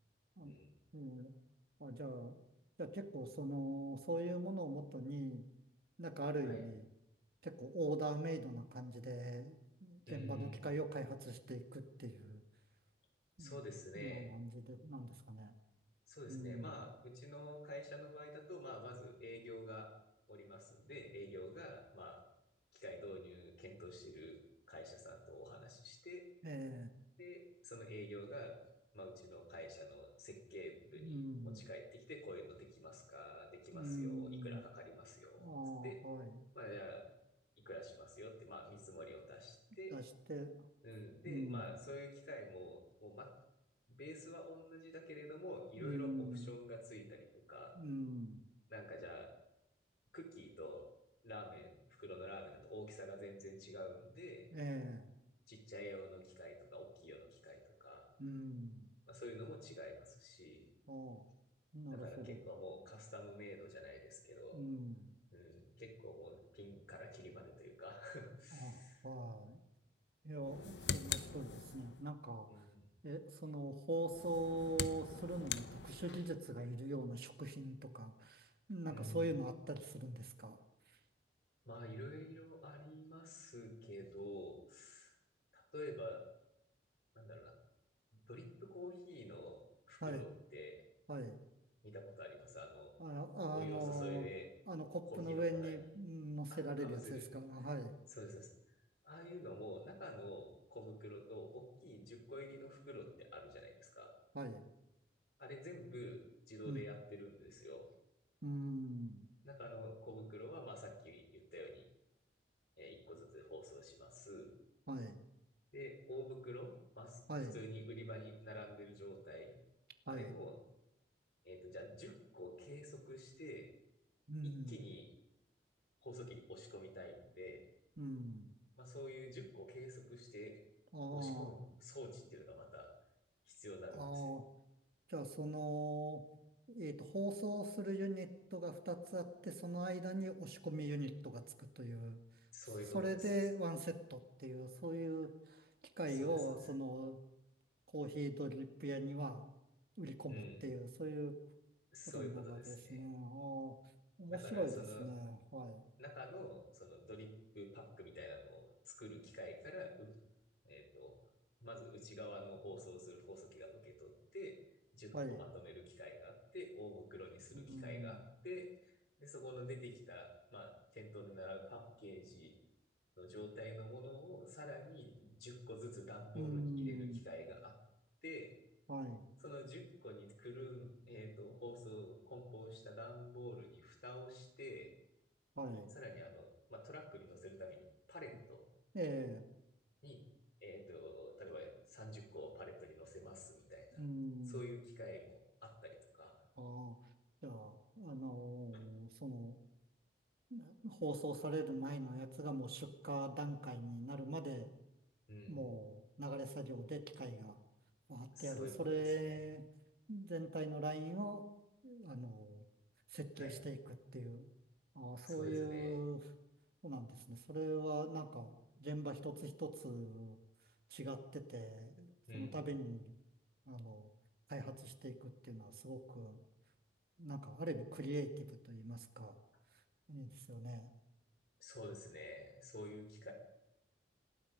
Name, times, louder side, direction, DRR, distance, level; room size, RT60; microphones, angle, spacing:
voice 1, 0.4-0.7 6.4-6.6 10.1-10.7 13.4-14.3 16.1-19.9 20.3-22.2 22.7-24.4 24.7-26.2 27.2-28.5 28.9-31.2 31.4-35.6 35.8-36.0 36.5-37.1 37.6-39.9 40.8-43.3 43.9-47.7 48.7-49.3 50.1-50.8 51.2-54.5 55.5-58.1 59.1-60.7 61.9-64.6 65.3-69.0 72.5-72.9 78.9-79.3 81.6-85.1 85.5-86.2 87.1-87.5 88.1-90.9 91.8-92.9 93.5-94.5 95.0-95.7 96.5-97.3 98.1-98.5 99.0-104.1 105.4-107.9 109.4-111.8 112.8-114.5 115.7-117.2 117.5-119.6 120.1-120.6 121.4-123.7 124.7-125.1 126.0-127.6 128.8-130.6 131.1-132.9 133.5-134.4 142.5-143.2 146.1-146.4 150.3-150.6 151.9-153.0 154.3-155.1 156.0-160.1 160.6-161.2 161.6-164.6 164.9-168.9 169.2-172.5 173.2-177.8 178.2-178.5 179.4-184.9 185.9-188.6 190.0-190.2 190.6-194.0 194.5-196.4 198.7-198.8 205.3-205.6 208.3-209.4 213.4-213.6 215.3-216.0 222.3-222.6 231.6-233.3, left 1 dB, 60° left, 4 dB, 4.7 m, -50 dB
voice 2, 0.9-1.3 1.8-2.4 2.8-5.4 6.0-6.8 7.4-12.4 13.4-13.6 14.0-15.6 16.3-16.7 26.4-26.9 31.0-31.6 33.7-34.6 35.4-36.4 39.9-40.0 40.3-40.5 41.3-41.6 45.8-46.6 47.8-48.4 54.5-55.1 58.2-58.9 60.9-61.3 61.7-62.5 64.5-65.1 68.5-69.6 70.2-72.5 73.0-80.6 90.0-90.2 91.1-91.4 93.0-94.3 94.7-97.9 104.3-104.6 106.7-106.8 108.4-109.2 114.9-115.2 117.3-117.6 120.1-120.4 124.3-124.8 128.0-128.5 130.9-131.5 133.9-134.4 135.1-136.2 136.7-142.2 142.9-145.7 146.0-147.2 147.9-149.5 150.0-151.3 152.1-153.7 154.2-154.7 155.0-155.8 165.1-165.4 167.5-168.2 176.3-177.2 178.9-179.2 185.6-185.9 188.9-189.5 194.0-194.6 196.6-197.0 197.4-199.6 200.5-204.7 205.5-207.6 208.1-209.6 210.1-211.4 211.8-212.6 213.1-214.5 215.0-216.2 216.8-220.4 220.9-223.1 223.7-224.1 224.5-226.4 227.2-229.3 230.1-230.9, right 1 dB, 55° right, 7 dB, 2.0 m, -43 dB
sound 1, 70.4-72.1 74.1-76.4, left 7 dB, 80° left, 0.9 m, -43 dB
26.5 x 19.5 x 5.3 m, 0.85 s
head